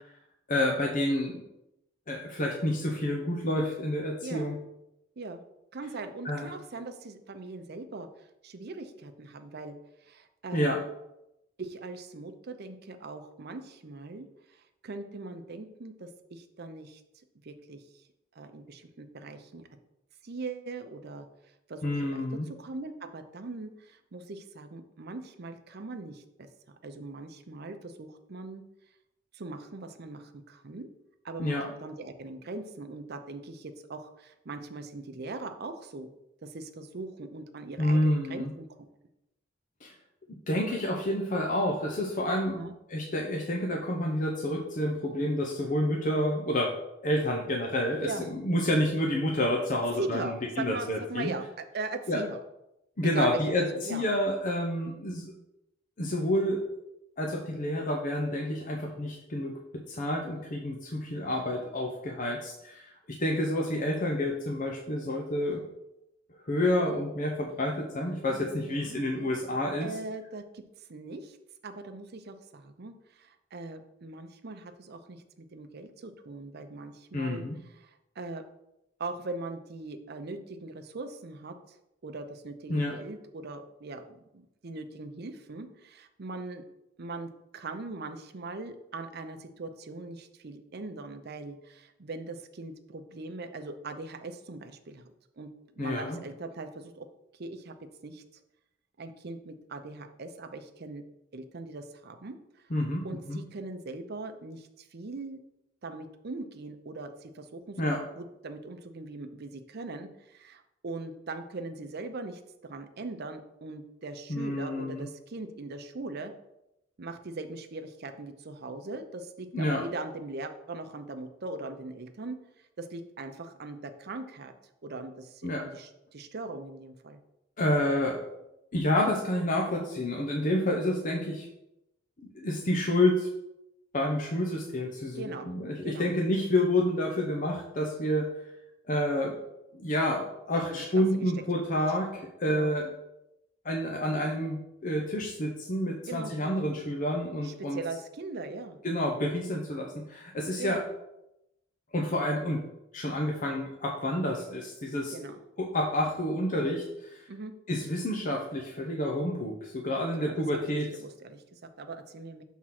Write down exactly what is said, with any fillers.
äh, bei denen, äh, vielleicht nicht so viel gut läuft in der Ja, Erziehung. ja, kann sein. Und kann auch Äh, sein, dass die Familien selber Schwierigkeiten haben, weil, ähm, ja, ich als Mutter denke auch manchmal könnte man denken, dass ich da nicht wirklich, äh, in bestimmten Bereichen erziehe oder versuche mhm, weiterzukommen, aber dann muss ich sagen, manchmal kann man nicht besser. Also, manchmal versucht man zu machen, was man machen kann, aber man ja, kommt an die eigenen Grenzen. Und da denke ich jetzt auch, manchmal sind die Lehrer auch so, dass sie's versuchen und an ihre eigenen mhm. Grenzen kommen. Denke ich auf jeden Fall auch. Das ist vor allem Ja, ich de ich denke, da kommt man wieder zurück zu dem Problem, dass sowohl Mütter oder Eltern generell es ja. muss ja nicht nur die Mutter zu Hause bleiben, um Erzieher, die sag Kinder mal zu sag mal erziehen. ja, äh, äh, Ja, Erzieher, egal genau, die welche Person, ja. Erzieher, ähm, s sowohl als auch die Lehrer werden, denke ich, einfach nicht genug bezahlt und kriegen zu viel Arbeit aufgehalst. Ich denke, so was wie Elterngeld zum Beispiel sollte höher und mehr verbreitet sein. Ich weiß jetzt nicht, wie es in den U S A ist. Äh, da gibt's nichts, aber da muss ich auch sagen, äh, manchmal hat es auch nichts mit dem Geld zu tun, weil manchmal, Mhm. äh, auch wenn man die, äh, nötigen Ressourcen hat oder das nötige Ja. Geld oder ja, die nötigen Hilfen, man man kann manchmal an einer Situation nicht viel ändern, weil wenn das Kind Probleme, also A D H S zum Beispiel hat und man als Ja, Elternteil versucht: „Okay, ich habe jetzt nicht ein Kind mit A D H S, aber ich kenne Eltern, die das haben mhm, und sie mhm. können selber nicht viel damit umgehen oder sie versuchen so Ja, gut damit umzugehen, wie wie sie können. Und dann können sie selber nichts daran ändern und der Schüler oder mhm. das Kind in der Schule macht dieselben Schwierigkeiten wie zu Hause. Das liegt aber Ja, weder an dem Lehrer noch an der Mutter oder an den Eltern. Das liegt einfach an der Krankheit oder an das an ja. die St die Störung in dem Fall. Äh, ja, das kann ich nachvollziehen. Und in dem Fall ist es, denke ich ist die Schuld beim Schulsystem zu Genau, suchen. Ich ich genau. denke nicht, wir wurden dafür gemacht, dass wir, äh, ja, acht Vor die Klasse Stunden gesteckt pro werden. Tag, Genau. äh, an an einem, äh, Tisch sitzen mit Genau. zwanzig anderen Schülern und Speziell als uns Kinder, ja. genau, berieseln zu lassen. Es ist Ja, ja und vor allem und schon angefangen, ab wann das ist. Dieses genau. u ab acht Uhr Unterricht Mhm. ist wissenschaftlich völliger Humbug. So grade in Okay, der das habe ich nicht Pubertät gewusst, ehrlich gesagt, aber erzähl mir mehr.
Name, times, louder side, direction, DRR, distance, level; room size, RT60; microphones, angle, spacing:
voice 1, 0.5-1.4 2.1-4.6 6.2-6.5 10.5-10.8 21.8-22.5 31.4-31.7 37.8-38.5 39.8-39.9 40.5-42.6 42.9-46.7 47.0-51.3 52.1-52.2 53.0-55.3 56.0-56.6 57.2-65.6 66.5-70.0 77.1-77.6 82.7-82.9 95.8-96.2 102.7-103.4 107.8-108.0 114.3-115.1 119.5-119.8 125.4-125.6 127.6-128.2 128.7-131.5 132.2-133.3 133.9-138.3 138.9-139.3 139.7-142.9 143.6-147.8 148.8-150.8 151.9-152.6 152.9-155.2 155.6-157.2 157.7-160.9, left 1 dB, 45° left, 1 dB, 0.8 m, -29 dB
voice 2, 5.7-8.1 8.4-9.8 10.1-10.9 11.6-14.3 14.8-17.0 17.4-17.8 18.4-19.7 20.2-21.3 21.7-28.6 29.3-30.9 31.2-36.1 36.4-38.7 42.5-42.7 48.0-48.3 50.0-52.4 53.0-54.0 68.3-69.3 69.8-70.6 70.9-71.4 71.6-77.5 77.7-77.9 78.2-78.4 79.0-81.8 82.0-86.6 87.0-95.0 95.4-95.5 95.8-97.1 97.4-97.8 98.0-98.2 99.0-101.0 101.3-102.4 103.0-105.4 105.8-107.9 108.2-112.4 112.7-116.3 117.0-122.4 122.8-124.5 124.8-127.2 135.1-135.5 135.8-136.1 140.7-141.6 142.5-142.7 146.1-146.6 147.4-148.8 150.6-150.8 155.1-155.4 157.3-157.5 160.2-162.4, right 3 dB, 55° right, 8 dB, 0.6 m, -40 dB
6.1 x 3.7 x 5.8 m, 0.86 s
head